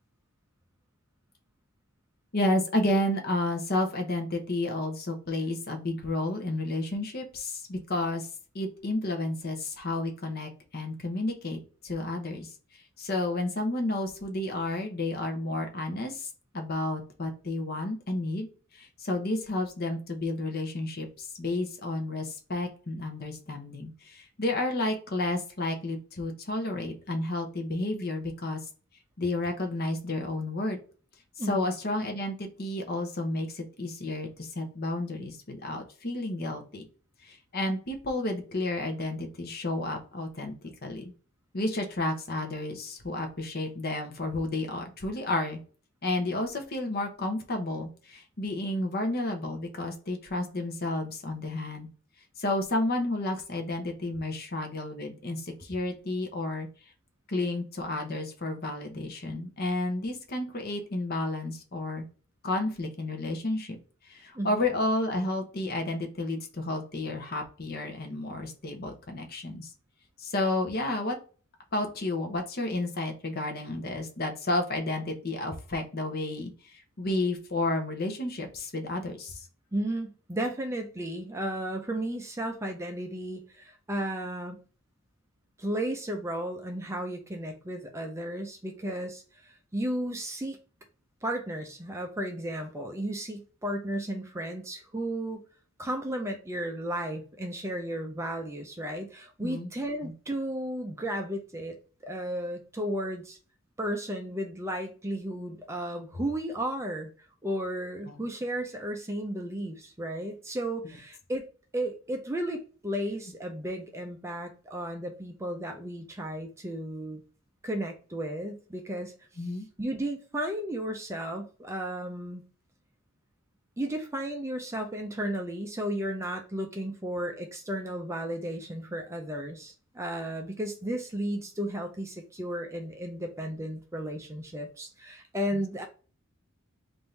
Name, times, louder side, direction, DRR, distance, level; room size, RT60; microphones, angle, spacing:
voice 1, 2.3-8.3 8.5-12.5 13.0-18.5 18.7-28.6 29.2-30.8 31.4-36.8 37.2-40.5 40.8-41.1 41.5-45.6 46.0-51.9 52.4-56.7 57.3-62.0 62.4-63.8 64.1-69.7 70.2-71.2 71.7-79.4 99.4-99.7 100.0-100.1 108.1-108.2 119.4-119.7 135.5-135.6, left 2 dB, 45° left, 4 dB, 0.8 m, -31 dB
voice 2, 79.7-84.6 85.6-90.6 91.2-95.4 95.8-101.8 102.0-103.4 103.8-107.1 107.4-111.5 111.7-117.2 117.6-119.1 119.4-119.5 119.8-122.4 123.8-135.8, right 1 dB, 15° right, 3 dB, 0.4 m, -34 dB
3.5 x 2.6 x 4.3 m, 0.38 s
head